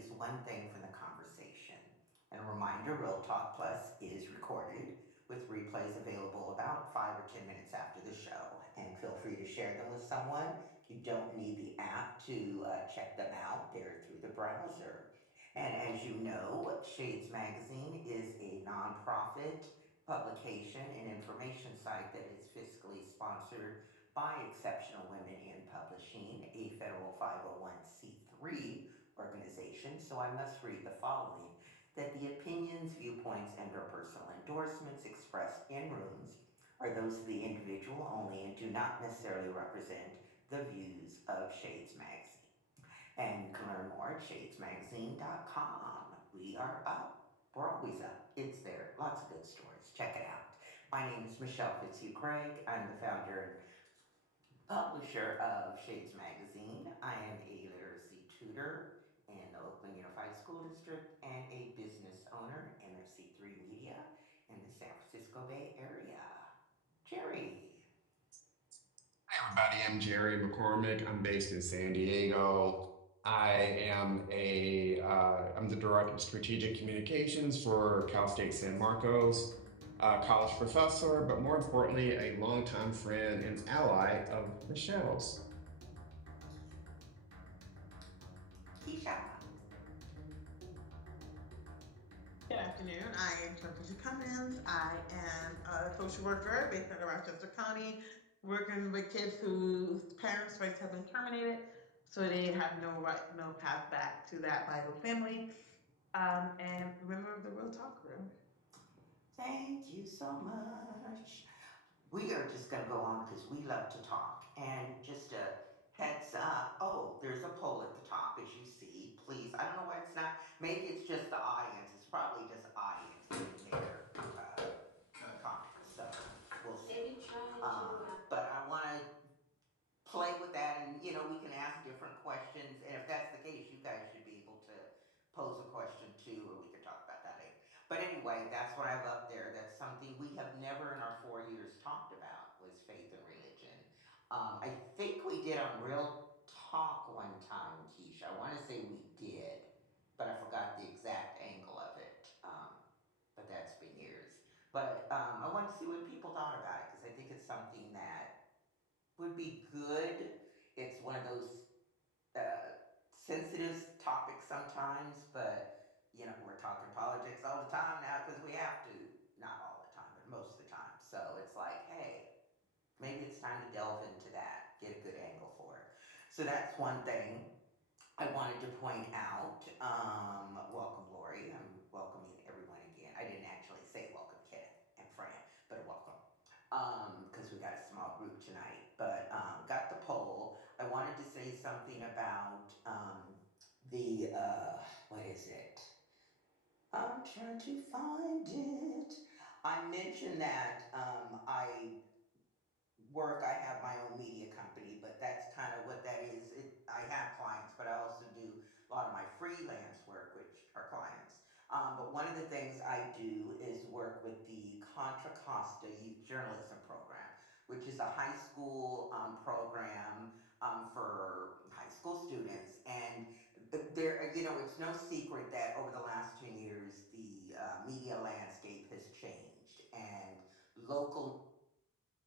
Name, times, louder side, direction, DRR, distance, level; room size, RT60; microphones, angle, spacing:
voice 1, 0.0-1.9 2.3-4.9 5.3-36.4 36.6-42.2 42.8-47.1 47.5-53.9 54.5-58.8 59.3-66.5 67.0-67.9 86.4-86.6 88.8-89.4 108.0-108.4 109.3-111.8 112.1-115.5 115.9-124.0 124.3-124.7 125.4-126.2 126.6-127.1 127.6-129.1 130.1-134.9 135.3-146.1 146.5-149.6 150.2-152.8 153.4-158.3 159.2-161.6 162.3-162.7 163.1-165.6 166.1-172.2 173.0-177.4 178.2-184.7 185.0-186.1 186.5-193.4 193.8-196.3 196.9-202.0 203.0-231.3, right 1 dB, 15° right, -3 dB, 0.6 m, -45 dB
voice 2, 69.3-72.7 73.2-79.5 80.0-85.4, right 5 dB, 50° right, 5 dB, 0.3 m, -33 dB
The Plan - Upbeat Loop (No Voice Edit) Mono Track, 77.7-96.9, equal, 90° right, 0.8 m, -53 dB
voice 3, 92.5-101.8 102.1-105.7 106.1-108.3, left 4 dB, 50° left, 4 dB, 0.4 m, -40 dB
sound 1, 122.9-124.7 125.1-128.2, left 1 dB, 90° left, 1.2 m, -46 dB
2.7 x 2.5 x 3.7 m, 0.80 s
head